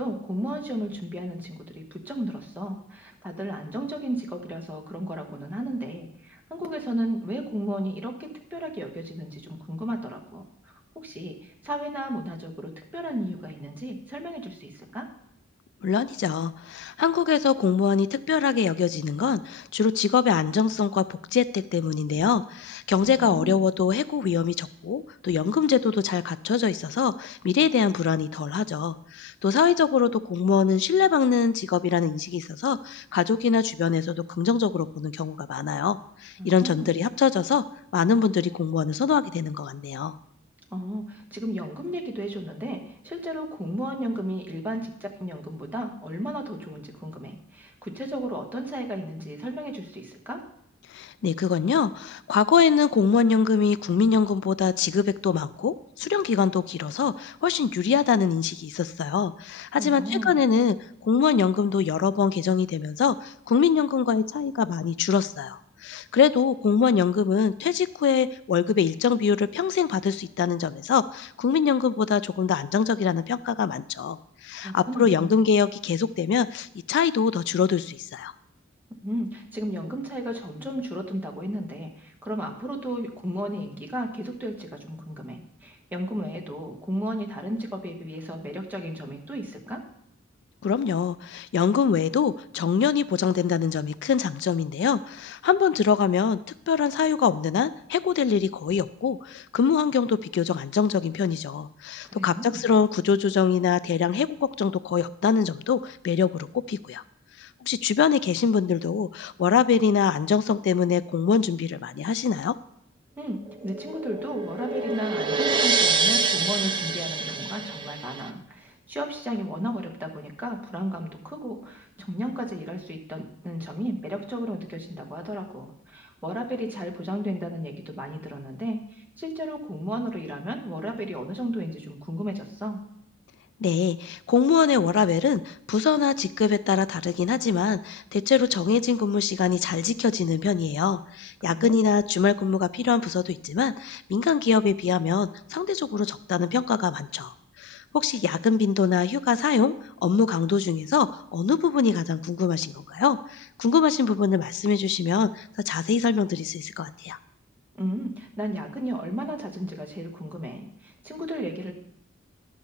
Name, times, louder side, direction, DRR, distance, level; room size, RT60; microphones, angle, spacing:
voice 1, 0.0-10.4 10.9-15.1 23.0-23.6 36.4-36.9 40.7-50.4 59.8-60.4 74.6-75.4 79.0-89.8 102.0-102.6 113.2-132.8 141.4-141.7 157.8-161.7, equal, 10° right, 1 dB, 1.3 m, -33 dB
voice 2, 15.8-37.6 37.9-40.2 50.9-60.8 61.0-74.2 74.4-78.3 90.6-96.4 96.7-107.0 107.4-112.5 133.6-149.7 150.0-157.2, left 7 dB, 60° left, 16 dB, 0.3 m, -23 dB
sound 1, 113.5-118.3, right 4 dB, 25° right, 0.6 m, -26 dB
11.5 x 6.3 x 5.5 m, 0.75 s
head